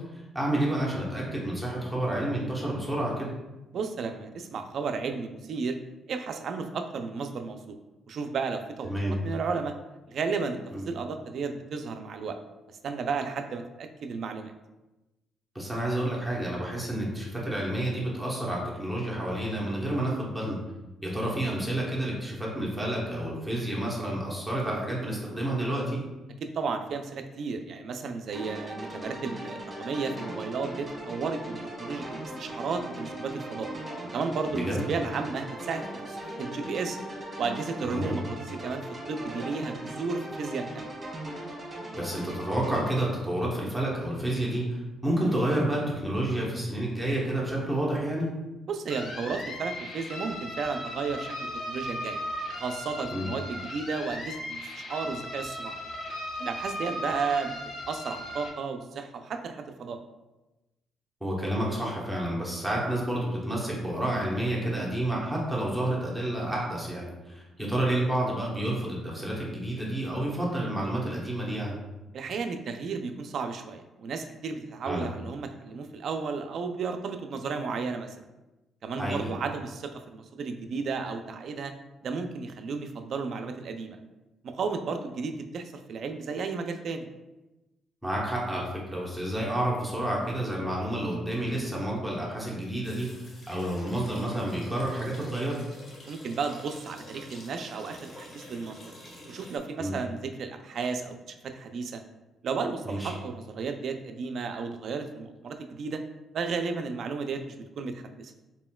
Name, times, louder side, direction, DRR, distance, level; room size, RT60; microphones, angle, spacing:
voice 1, 0.1-3.3 8.8-9.2 10.7-10.9 15.5-20.6 21.0-26.0 34.5-34.8 37.8-38.2 41.9-48.3 53.1-53.3 61.2-71.7 74.8-75.1 79.0-79.4 88.0-95.6 99.8-99.9 102.8-103.1, right 1 dB, 5° right, -5 dB, 1.1 m, -30 dB
voice 2, 3.7-5.8 6.1-7.8 8.1-9.7 10.1-12.4 12.8-14.5 26.4-33.7 34.1-37.0 37.4-40.9 48.7-52.2 52.6-55.8 56.4-60.0 72.1-78.2 78.8-81.7 82.0-84.0 84.4-87.1 96.1-98.9 99.3-102.0 102.4-106.0 106.3-108.3, right 4 dB, 60° right, 7 dB, 0.4 m, -33 dB
sound 1, 28.3-43.1, right 1 dB, 30° right, 1.3 m, -39 dB
sound 2, 48.9-58.5, equal, 65° left, 0.8 m, -37 dB
sound 3, 92.8-99.6, left 1 dB, 45° left, 1.1 m, -47 dB
4.1 x 3.7 x 2.3 m, 1.0 s
cardioid pair, 90°, 0 cm